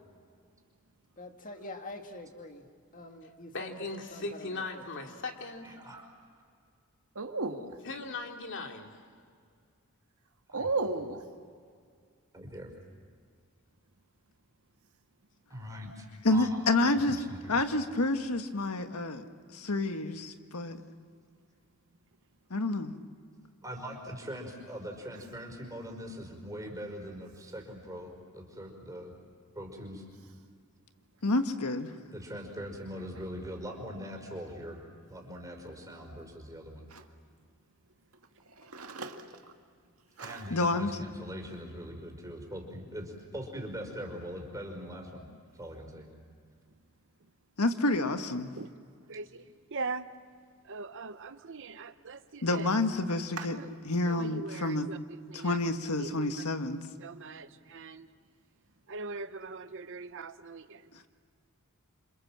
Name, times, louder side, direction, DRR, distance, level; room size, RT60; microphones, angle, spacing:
voice 1, 1.2-2.7 2.9-3.7 4.1-4.5 4.7-5.1, left 2 dB, 35° left, 4 dB, 2.1 m, -45 dB
voice 2, 3.5-5.8 7.8-9.0, left 3 dB, 55° left, 3 dB, 2.6 m, -38 dB
voice 3, 5.6-6.1 10.5-10.7 12.3-12.7 15.5-16.7 16.9-17.6 23.6-29.2 29.6-30.0 32.1-36.9 40.2-45.3 45.5-46.1, equal, 15° right, 1 dB, 5.1 m, -42 dB
voice 4, 7.2-7.8 10.5-11.2 36.9-37.0 38.6-39.3 40.2-40.4 53.4-53.5, right 3 dB, 75° right, 4 dB, 2.1 m, -34 dB
voice 5, 16.2-17.2 17.5-19.2 19.5-20.8 22.5-22.9 31.2-31.9 40.5-40.9 47.6-48.5 52.4-53.6 53.8-54.9 55.3-56.8, left 2 dB, 85° left, 7 dB, 1.6 m, -29 dB
voice 6, 48.6-49.5 49.7-50.1 50.6-52.7 53.5-53.7 54.0-55.6 56.0-56.4 57.0-58.1 58.9-60.9, right 3 dB, 55° right, 11 dB, 0.8 m, -41 dB
28.5 x 27.0 x 7.5 m, 2.2 s
head